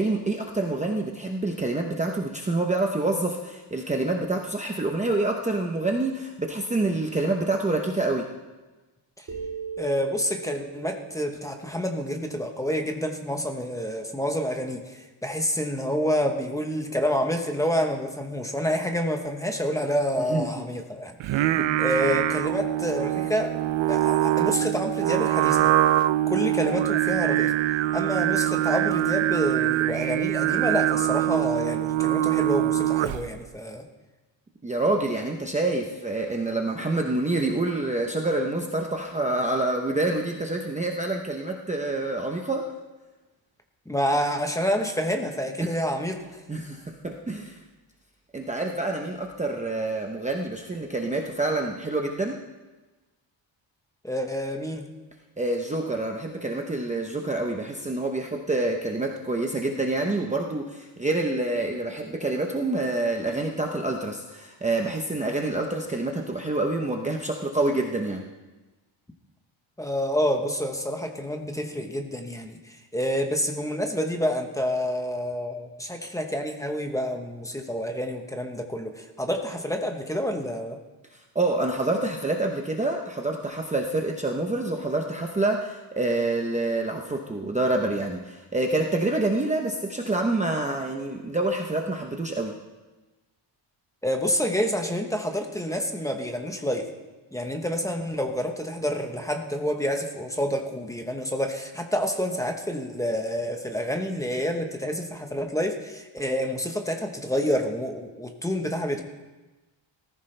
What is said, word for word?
ايه اكتر مغني بتحب الكلمات بتاعته، بتشوف ان هو بيعرف يوظف الكلمات بتاعته صح في الاغنيه، وايه اكتر مغني بتحس ان الكلمات بتاعته ركيكه قوي؟ آه، بص، الكلمات بتاعت محمد منير بتبقى قوية جدا في معظم آه، في معظم أغانيه. بحس إن هو بيقول كلام عميق اللي هو ما بفهموش، وأنا أي حاجة ما بفهمهاش أقول عليها عميقة يعني. آه، كلمات رقيقة. آه، نسخة عمرو دياب الحديثة كل كلماته فيها رقيقة، أما نسخة عمرو دياب وأغانيه القديمة لا، الصراحة يعني كلماته حلوة وموسيقى حلوة يعني ف يا راجل، يعني انت شايف آه، ان لما محمد منير يقول شجر الموز طرطح آه، على ودانه دي، انت شايف ان هي فعلا كلمات آه، عميقة؟ ما عشان أنا مش فاهمها فأكيد هي عميقة. انت عارف بقى انا مين اكتر آه، مغني بشوف ان كلماته فعلا حلوة جدا؟ آه، مين؟ آه، الجوكر. انا بحب كلمات الجوكر قوي، بحس ان هو بيحط كلمات كويسه جدا يعني. وبرضو غير ال- اللي بحب كلماتهم آه، الاغاني بتاعت الالتراس. آه، بحس ان اغاني الالتراس كلماتها بتبقى حلوه قوي وموجهه بشكل قوي جدا يعني. اه آه، بص، الصراحة الكلمات بتفرق جدا يعني. آه بس بالمناسبة دي بقى، انت شكلك يعني هاوي بقى موسيقى واغاني والكلام ده كله. حضرت حفلات قبل كده ولا؟ اه، انا حضرت حفلات قبل كده. حضرت حفله لفرقه شارموفرز، وحضرت حفله آه، ل- لعفروتو، وده رابر يعني. آه، كانت تجربه جميله، بس بشكل عام ما- يعني جو الحفلات ما حبيتوش قوي. آه بص، جايز عشان انت حضرت الناس ما بيغنوش لايف. يعني انت مثلا لو جربت تحضر لحد هو بيعزف قصادك وبيغني قصادك، حتى اصلا ساعات في ال- في الاغاني اللي هي اللي بتتعزف في حفلات لايف، آه، الموسيقى بتاعتها بتتغير و- والتون بتاعها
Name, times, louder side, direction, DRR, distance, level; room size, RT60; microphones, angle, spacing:
voice 1, 0.0-8.2 20.3-20.5 21.4-21.7 34.6-42.6 45.6-45.7 46.5-47.6 48.3-52.4 55.4-68.2 81.3-92.5, right 2 dB, 15° right, 1 dB, 0.8 m, -27 dB
sound 1, 9.3-12.8, right 7 dB, 35° right, 3.3 m, -39 dB
voice 2, 9.8-21.4 21.8-23.6 23.9-25.7 26.3-27.5 27.9-33.9 43.9-46.4 54.0-54.9 69.8-80.8 94.0-96.9 97.3-109.0, equal, 5° left, 4 dB, 1.0 m, -28 dB
Singing, 21.2-33.4, right 14 dB, 70° right, 0.5 m, -24 dB
18.5 x 14.5 x 3.3 m, 1.2 s
wide cardioid pair, 175°, 49 cm